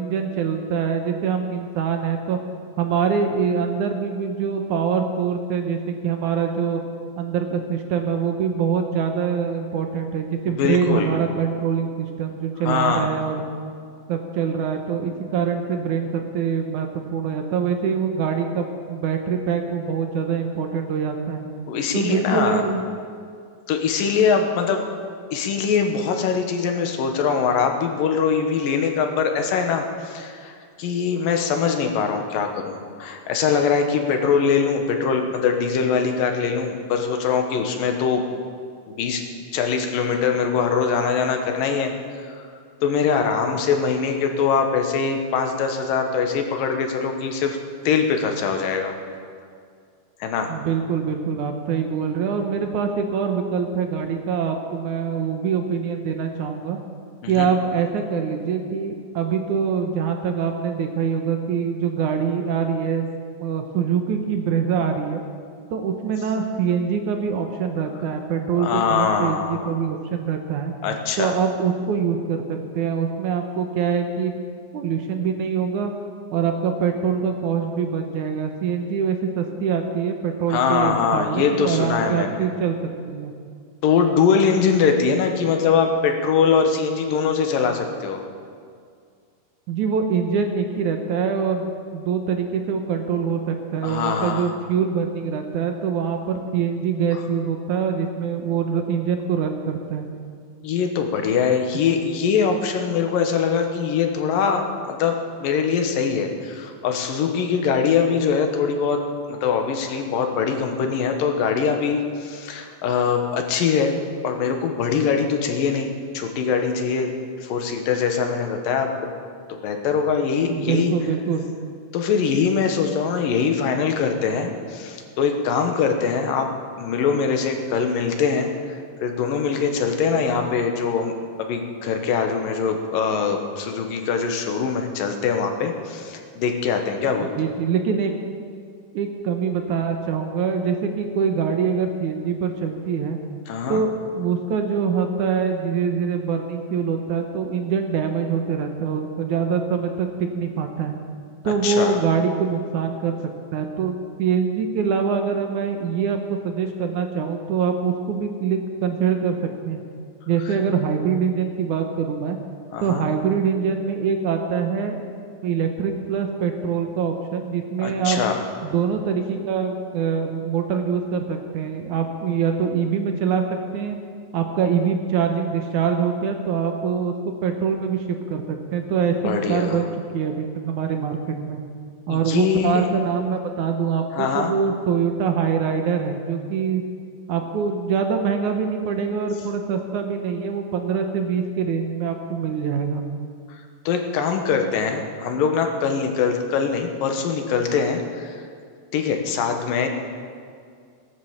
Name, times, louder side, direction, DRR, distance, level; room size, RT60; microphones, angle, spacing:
voice 1, 0.0-2.4 2.8-6.8 7.2-13.4 14.1-21.4 21.9-22.8 50.5-56.8 57.3-63.1 63.4-65.2 65.7-70.7 71.2-74.3 74.7-75.9 76.3-83.3 89.7-100.1 101.7-101.8 120.5-121.5 137.4-138.1 138.9-143.2 143.7-150.9 151.4-153.1 153.5-159.4 159.6-159.8 160.3-162.4 162.8-165.0 165.4-168.2 168.6-173.4 173.7-174.0 174.3-181.6 182.1-186.8 187.3-193.0, right 6 dB, 70° right, 5 dB, 2.4 m, -24 dB
voice 2, 10.5-11.1 12.7-13.2 21.7-22.6 23.7-24.8 25.3-38.2 38.9-39.2 39.5-41.9 42.2-42.4 42.8-47.6 47.9-48.9 50.2-50.5 57.2-57.5 68.6-69.7 70.8-71.3 80.5-82.4 83.8-88.2 93.8-94.5 100.6-109.0 109.3-117.1 117.4-119.1 119.5-120.9 121.9-126.5 126.8-131.1 131.4-137.5 143.5-143.8 151.5-152.0 162.7-163.0 167.8-168.5 179.1-179.8 182.1-182.9 184.2-184.5 193.9-198.4 198.9-199.9, left 6 dB, 85° left, 5 dB, 3.0 m, -22 dB
17.5 x 11.0 x 7.3 m, 2.2 s
omnidirectional pair, 3.8 m